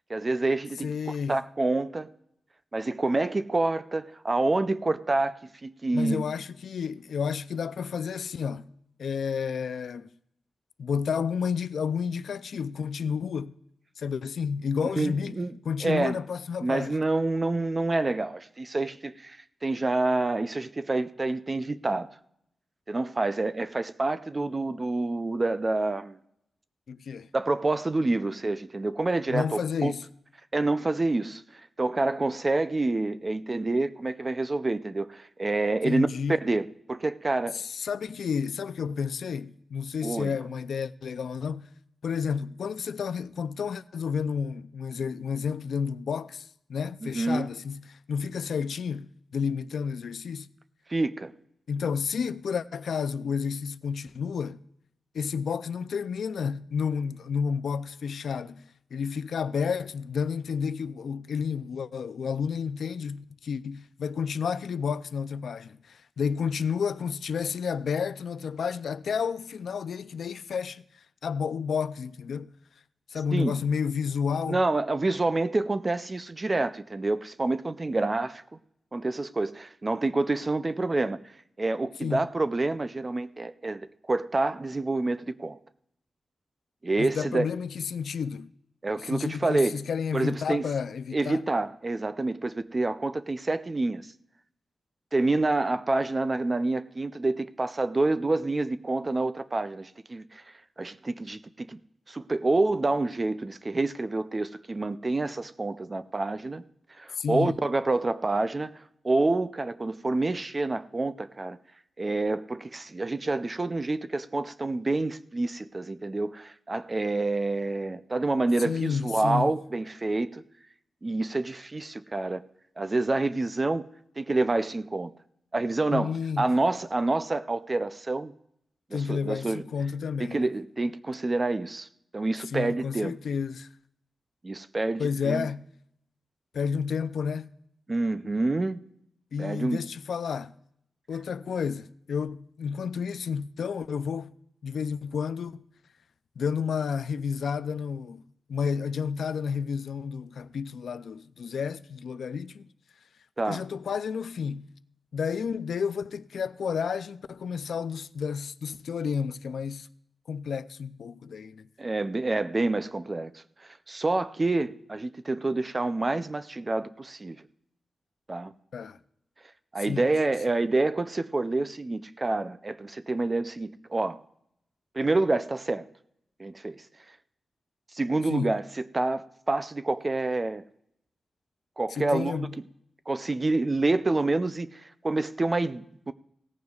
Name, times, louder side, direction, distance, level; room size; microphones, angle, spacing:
voice 1, 0.1-0.9 1.3-2.1 2.7-6.2 14.8-15.6 15.8-16.2 16.6-22.1 22.9-26.2 27.3-29.9 30.5-36.1 36.4-37.6 40.0-40.3 47.0-47.5 50.9-51.3 73.3-73.6 74.5-78.4 78.9-81.2 81.6-85.6 86.8-87.5 88.8-89.8 90.1-90.6 91.1-94.1 95.1-100.4 100.8-101.8 102.1-106.6 107.0-111.6 112.0-120.4 121.0-122.4 122.8-123.9 124.2-125.1 125.5-128.3 128.9-129.6 130.2-131.9 132.1-133.2 134.4-135.5 137.9-138.8 139.4-139.8 153.4-153.6 161.8-163.4 163.9-167.4 168.3-168.5 169.7-174.2 174.9-175.9 176.4-176.8 177.9-180.6 181.8-182.5 183.1-186.1, right 2 dB, 25° right, 0.4 m, -27 dB
voice 2, 0.8-1.4 5.9-8.7 9.0-10.1 10.8-13.5 14.0-15.4 15.7-17.0 26.9-27.3 29.3-30.0 35.8-36.4 37.5-41.7 42.0-50.5 51.7-54.6 55.1-58.6 58.9-70.8 71.2-72.5 73.1-74.6 82.0-82.3 87.0-88.5 89.0-91.4 107.2-107.6 118.6-119.5 125.9-126.5 128.9-130.5 132.5-133.7 135.0-135.6 136.5-137.5 139.3-140.5 141.1-144.3 144.6-145.6 146.4-148.2 148.5-152.7 153.5-154.7 155.1-159.9 160.3-161.7 168.7-169.0 169.9-170.1 178.3-178.5 181.9-182.5, left 6 dB, 85° left, 0.4 m, -31 dB
17.5 x 14.5 x 2.4 m
wide cardioid pair, 180°, 0 cm